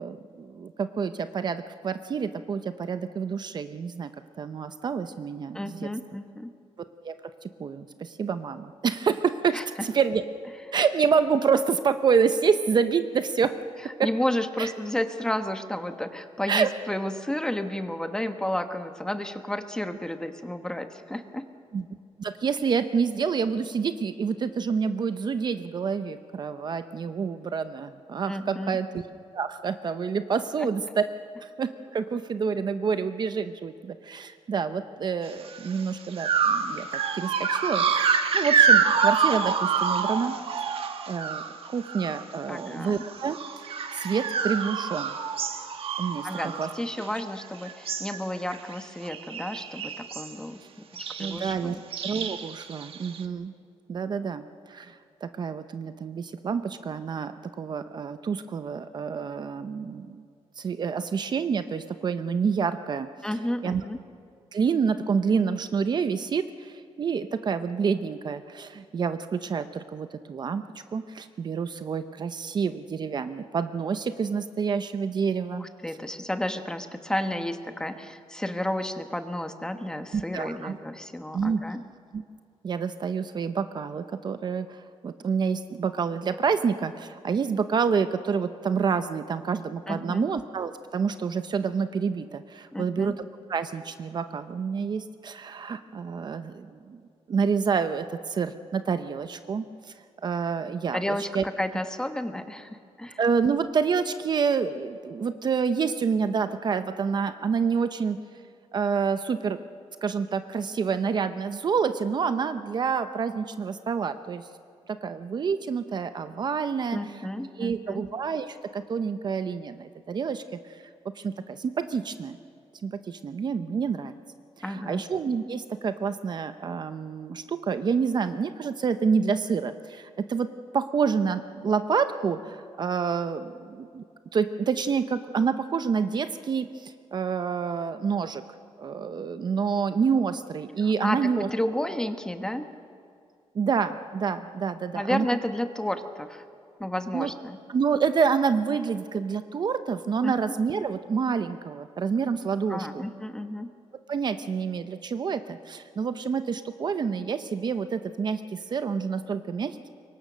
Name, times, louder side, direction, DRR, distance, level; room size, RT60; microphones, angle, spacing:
voice 1, 0.0-4.1 4.4-5.9 7.0-7.1 7.4-10.2 10.7-13.5 14.0-14.1 14.6-14.7 16.5-16.7 21.7-21.8 22.2-29.0 29.3-31.0 31.4-40.4 41.1-41.4 41.7-43.4 43.9-45.1 46.0-46.7 51.2-51.8 52.0-53.5 53.9-60.2 60.6-63.1 63.6-63.8 64.5-70.6 70.9-75.7 80.1-80.8 81.3-81.6 82.1-82.2 82.6-93.1 93.5-97.0 97.3-99.9 100.2-101.4 103.2-108.2 108.7-109.6 110.0-114.5 114.9-117.0 117.6-120.8 121.2-122.4 122.8-124.1 124.6-130.5 130.7-134.0 134.3-138.4 138.8-141.5 143.5-145.3 147.1-147.3 147.7-153.1 153.9-159.9, right 6 dB, 45° right, 10 dB, 0.7 m, -28 dB
voice 2, 5.5-6.5 9.5-9.6 14.0-21.5 28.3-28.8 42.5-43.0 46.2-50.6 50.9-51.8 63.2-64.0 75.5-81.8 89.9-90.3 92.7-93.2 100.9-103.2 116.9-118.0 124.6-125.0 141.0-142.7 144.9-146.4 146.8-147.6 150.2-150.3 152.7-153.7, left 1 dB, 5° left, 7 dB, 1.1 m, -32 dB
sound 1, 35.5-35.7 36.2-42.3 42.6-47.4 47.7-48.2 48.5-48.8 49.1-50.3 51.0-51.5 51.9-53.2, right 6 dB, 60° right, 1.4 m, -26 dB
25.5 x 23.0 x 6.3 m, 2.3 s
wide cardioid pair, 155°, 11 cm